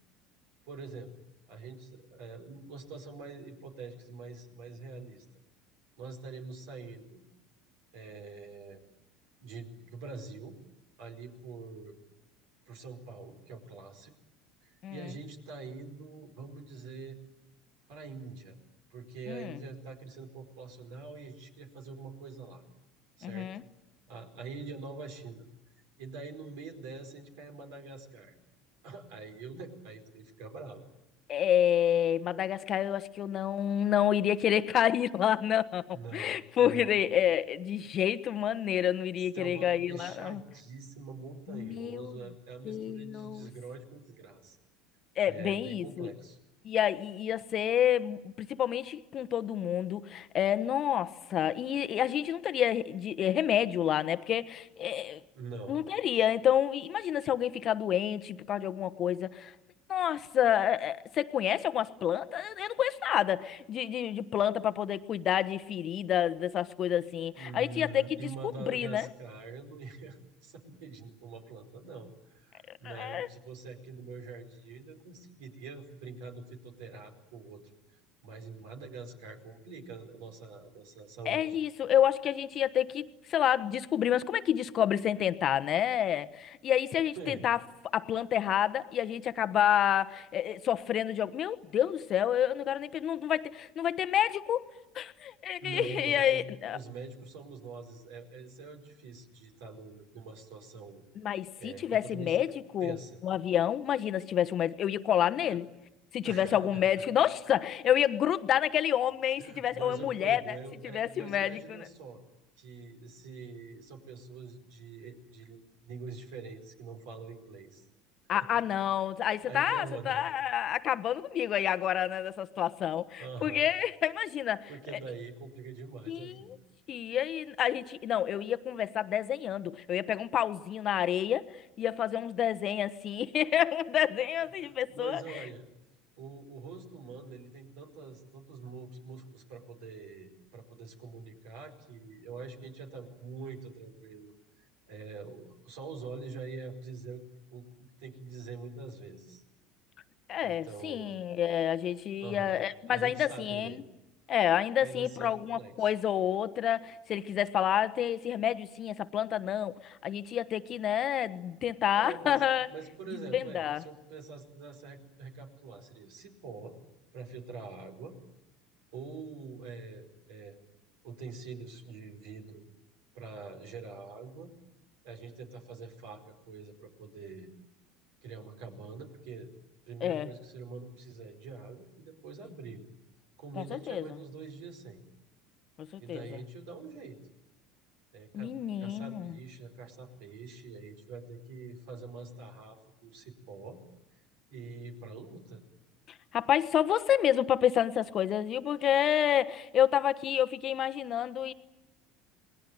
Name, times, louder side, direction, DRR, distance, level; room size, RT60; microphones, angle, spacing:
voice 1, 0.7-1.1 1.5-5.3 6.0-7.2 7.9-8.8 9.4-10.6 11.0-12.0 12.7-14.1 14.6-17.2 17.9-18.6 18.9-22.6 23.2-23.5 24.1-25.4 26.0-28.4 28.8-30.8 35.9-36.9 39.3-44.6 45.2-46.4 55.3-55.8 67.4-77.6 77.9-81.6 87.1-87.4 95.6-101.0 101.6-102.4 102.8-103.2 105.5-105.6 106.2-107.0 109.4-112.3 112.6-117.8 118.3-118.5 119.5-120.3 123.2-123.7 124.7-126.6 134.6-135.6 136.2-144.3 144.6-147.2 147.5-149.4 150.4-151.1 152.2-152.6 152.9-153.8 154.8-155.9 161.9-166.7 167.1-168.1 168.9-170.6 171.0-172.6 173.1-174.5 175.0-177.5 178.2-179.5 179.9-182.9 183.4-185.0 186.0-187.2 188.1-188.5 188.8-193.8 194.5-195.6, right 4 dB, 65° right, 4 dB, 4.8 m, -45 dB
voice 2, 14.8-15.1 19.3-19.6 23.2-23.6 31.3-40.4 41.5-42.2 42.6-43.5 45.2-46.1 46.6-55.2 55.7-59.5 59.9-68.2 68.7-69.1 72.8-73.3 81.2-87.6 87.8-94.6 94.9-96.8 101.1-103.0 103.2-105.6 106.1-110.6 110.8-111.9 118.3-125.0 126.1-126.6 126.9-135.4 150.3-153.8 154.3-162.7 163.1-163.8 180.0-180.3 183.6-184.1 185.8-186.4 188.3-189.4 196.3-201.5, left 10 dB, 45° left, 12 dB, 1.2 m, -29 dB
28.0 x 20.5 x 9.3 m, 0.96 s
hypercardioid pair, 70°, 0 cm